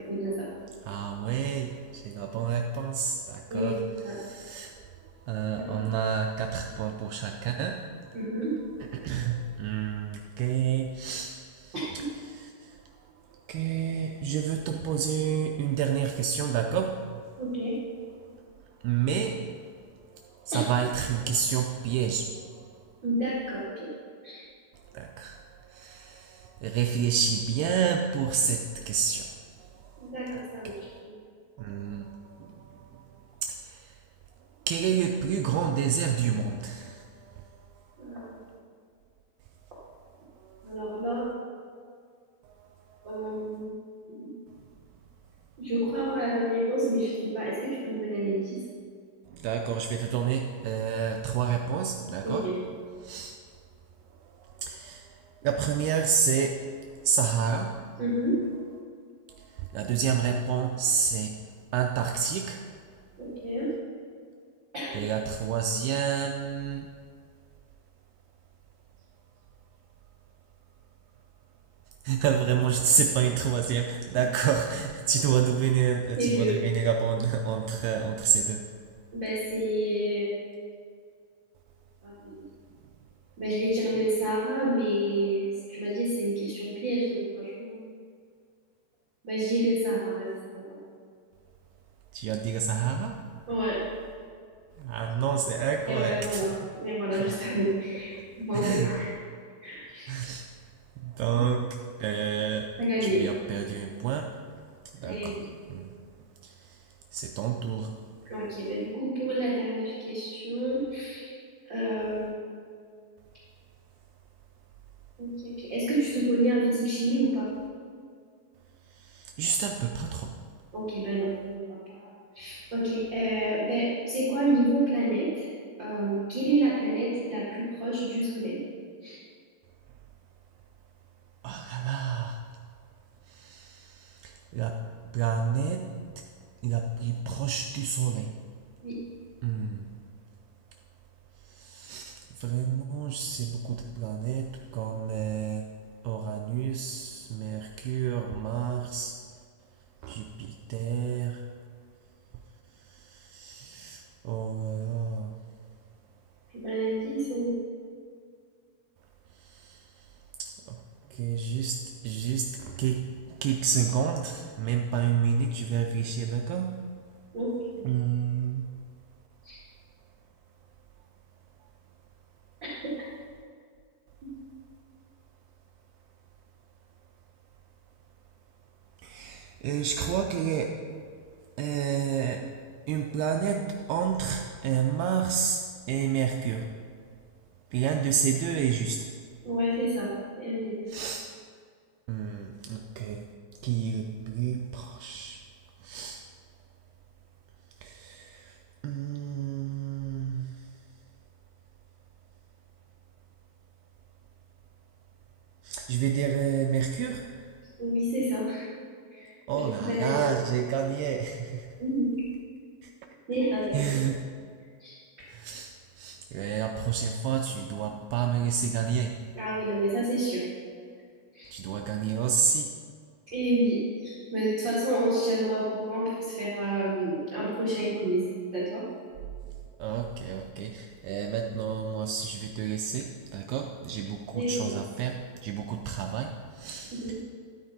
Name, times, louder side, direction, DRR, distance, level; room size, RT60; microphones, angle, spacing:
voice 1, 0.1-0.5 3.5-3.7 4.0-4.2 5.6-5.8 8.1-8.5 11.7-11.8 17.4-17.7 20.5-20.7 23.0-23.9 24.2-24.4 30.0-30.7 31.0-31.1 38.0-38.4 40.6-41.3 43.0-43.7 44.1-44.4 45.6-48.6 52.2-52.5 58.0-58.4 63.2-63.7 64.7-64.9 76.2-76.6 79.1-80.4 82.0-82.3 83.4-87.8 89.2-90.8 93.5-93.8 95.9-96.5 96.8-99.1 99.6-100.1 102.8-103.2 105.0-105.3 108.3-111.3 111.7-112.5 115.2-117.5 120.7-121.6 121.9-125.5 125.8-128.6 129.0-129.2 138.8-139.0 156.5-157.6 167.3-167.9 169.4-169.6 174.2-174.3 189.4-190.1 190.4-190.9 207.8-208.7 209.1-209.3 209.5-210.3 211.8-212.1 213.3-214.0 214.8-215.0 219.3-220.4 221.3-221.5 223.3-223.8 224.0-228.2 228.5-228.8 234.3-234.7 237.0-237.1, right 1 dB, 35° right, -8 dB, 1.9 m, -29 dB
voice 2, 0.6-8.3 8.8-17.3 18.8-19.9 20.1-22.8 24.7-31.0 31.6-34.0 34.6-38.1 40.1-40.7 42.4-43.2 49.3-52.5 53.0-53.4 54.1-58.0 59.3-61.4 61.7-62.7 64.9-66.9 72.0-78.8 92.1-93.2 94.8-96.7 97.1-97.6 98.1-99.0 100.1-100.5 101.0-104.4 104.8-105.9 106.4-108.0 118.8-120.4 131.4-132.5 133.2-136.3 136.6-138.4 139.4-139.9 141.4-145.8 146.0-149.2 150.0-151.5 152.3-155.4 159.3-166.9 167.8-168.7 179.0-181.1 181.6-182.6 182.9-186.7 187.7-189.1 190.9-191.3 192.1-193.3 193.6-195.5 195.8-196.3 197.8-200.8 205.6-207.5 209.5-211.7 212.8-212.9 213.7-214.2 215.2-219.2 221.5-222.7 227.7-227.8 229.8-237.2, right 8 dB, 85° right, 4 dB, 2.2 m, -30 dB
13.0 x 8.8 x 4.2 m, 2.1 s
omnidirectional pair, 5.1 m